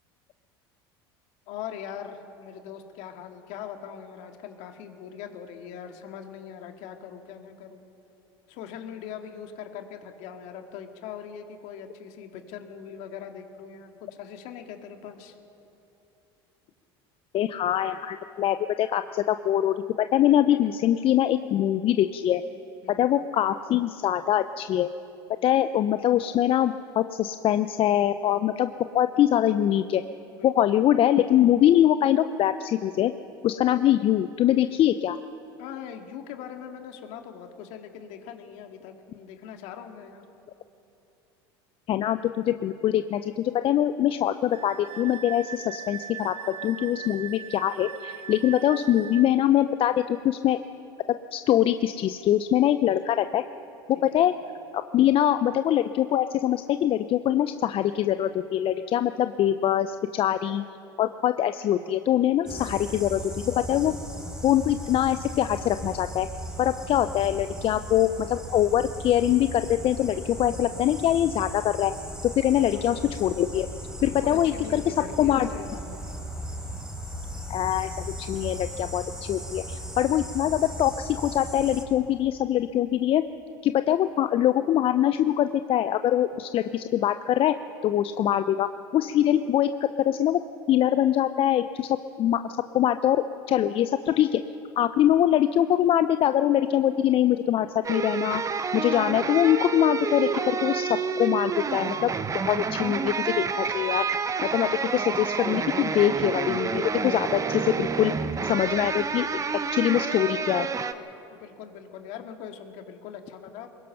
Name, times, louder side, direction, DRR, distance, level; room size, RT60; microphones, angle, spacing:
voice 1, 1.5-7.8 8.5-15.4 20.5-20.6 22.8-23.2 30.3-30.7 33.7-33.9 35.6-40.2 54.1-54.2 62.6-63.0 72.6-73.0 74.1-76.0 107.9-108.0 111.3-113.7, left 8 dB, 65° left, 5 dB, 2.1 m, -41 dB
voice 2, 17.3-22.4 23.0-24.9 25.4-30.0 30.4-33.1 33.4-35.2 41.9-50.6 51.1-53.4 53.9-54.3 54.7-60.6 61.0-63.9 64.4-66.3 66.6-71.9 72.2-73.7 74.0-75.5 77.5-83.2 83.6-87.5 87.8-90.4 90.7-91.9 92.2-94.4 94.8-98.4 98.7-100.9 101.2-102.1 102.5-104.0 104.4-108.1 108.4-109.3 109.7-110.7, left 11 dB, 45° left, 11 dB, 0.6 m, -23 dB
Wind instrument woodwind instrument, 44.5-49.3, right 8 dB, 40° right, 0.7 m, -40 dB
sound 1, 62.5-81.8, equal, 5° right, 3.6 m, -37 dB
sound 2, 97.8-110.9, right 5 dB, 25° right, 1.1 m, -29 dB
23.0 x 21.0 x 5.7 m, 2.9 s
hypercardioid pair, 80°, 13 cm